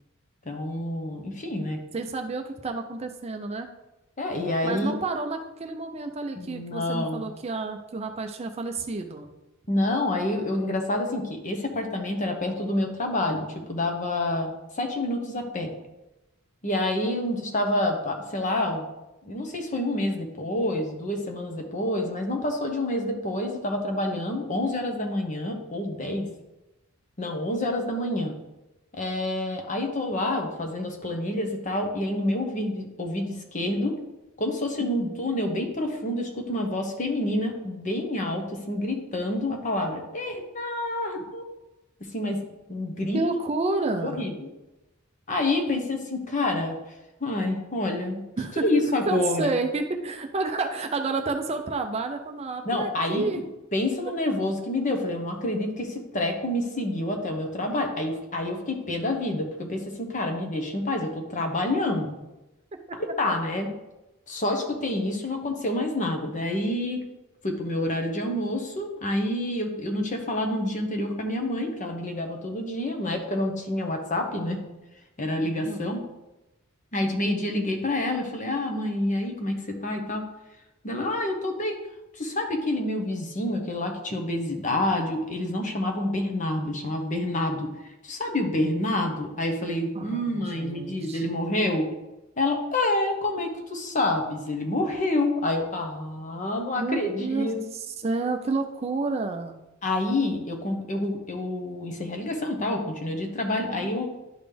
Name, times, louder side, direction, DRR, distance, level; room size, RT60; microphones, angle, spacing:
voice 1, 0.4-1.8 4.2-5.0 6.4-7.2 9.7-15.7 16.6-18.8 19.2-26.3 27.2-28.3 28.9-34.0 34.4-41.4 42.1-42.4 42.7-43.2 44.0-44.5 45.3-46.8 47.2-48.2 48.6-49.5 52.6-53.4 53.7-62.2 62.9-63.7 64.3-67.0 67.4-74.6 75.2-76.0 76.9-80.2 80.8-81.8 82.1-91.9 92.4-97.6 99.8-104.1, left 1 dB, 35° left, 3 dB, 1.1 m, -28 dB
voice 2, 1.9-3.7 4.6-9.3 34.8-35.2 43.1-44.2 48.4-48.6 49.1-53.4 75.5-76.0 89.9-91.3 96.8-99.6 103.5-103.9, right 3 dB, 30° right, 5 dB, 0.4 m, -30 dB
11.0 x 4.1 x 3.4 m, 0.98 s
head